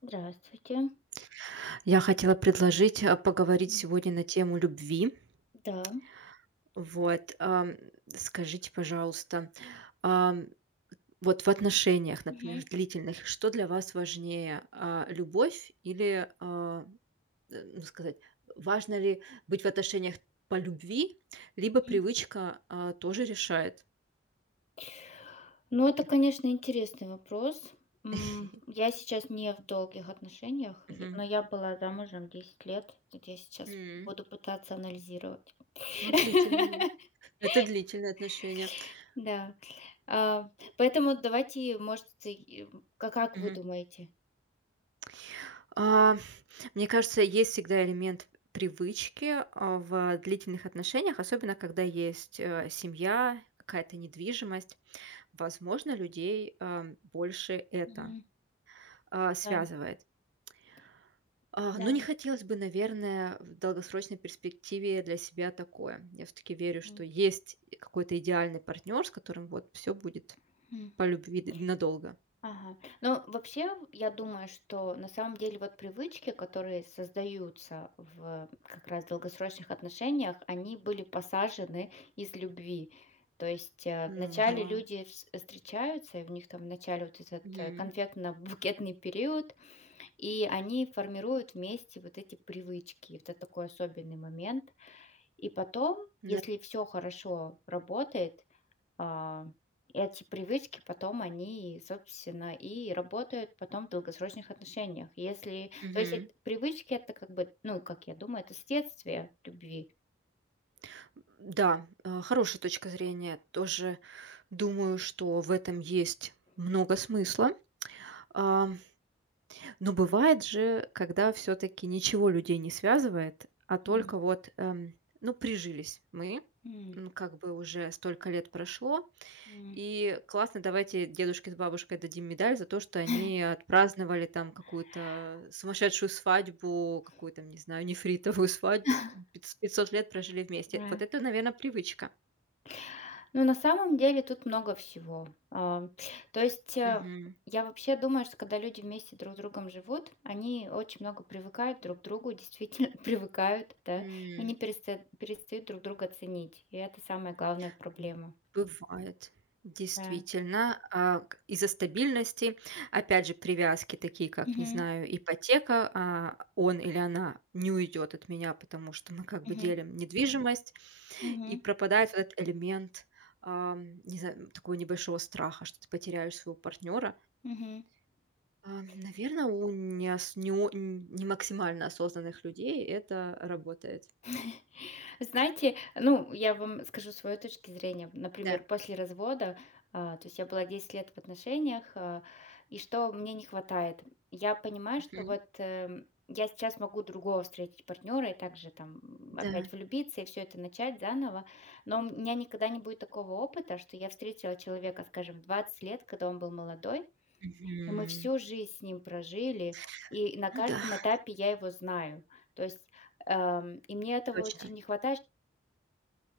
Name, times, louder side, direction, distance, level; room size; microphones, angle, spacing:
voice 1, 0.0-0.3 0.6-0.9 3.7-3.8 5.6-6.0 12.3-12.6 21.9-22.0 24.8-27.7 28.0-32.8 33.2-33.7 34.1-35.4 35.8-36.9 37.4-37.6 38.2-44.1 57.9-58.2 59.4-59.7 61.7-62.1 66.8-67.0 70.7-70.9 72.4-83.0 83.4-85.2 85.5-95.1 95.6-98.3 99.0-99.5 99.9-106.2 106.5-107.0 107.3-109.8 123.9-124.1 126.6-127.0 129.5-129.8 133.1-133.3 134.9-135.4 138.9-139.1 140.7-141.0 142.7-147.0 147.5-158.3 160.0-160.2 164.5-164.8 169.5-169.7 171.2-171.6 177.4-177.8 184.2-193.9 194.3-196.0 196.3-207.0 207.9-209.7 210.1-215.2, left 2 dB, 35° left, 0.9 m, -35 dB
voice 2, 1.3-5.1 6.2-6.3 6.8-7.8 8.1-10.5 11.2-17.0 17.5-18.1 18.6-20.2 20.5-23.7 28.1-28.4 31.0-31.2 33.7-34.1 36.0-36.7 37.4-39.0 43.4-43.6 45.1-48.2 48.5-53.4 53.7-54.6 54.9-58.1 58.7-60.0 61.5-67.4 67.9-70.1 71.0-72.2 84.1-84.7 87.4-87.9 96.2-96.4 105.8-106.3 110.8-111.1 111.4-116.3 116.6-117.5 117.8-118.8 119.5-123.3 123.7-124.9 125.2-126.4 127.0-138.8 139.4-142.1 146.9-147.3 154.0-154.5 158.0-158.2 158.5-159.1 159.6-172.9 173.4-175.7 176.0-177.1 178.6-184.0 188.4-188.6 195.1-195.3 199.3-199.7 207.4-208.3 209.7-210.1 210.5-211.0 214.3-214.7, right 4 dB, 75° right, 0.6 m, -32 dB
15.5 x 6.3 x 2.3 m
head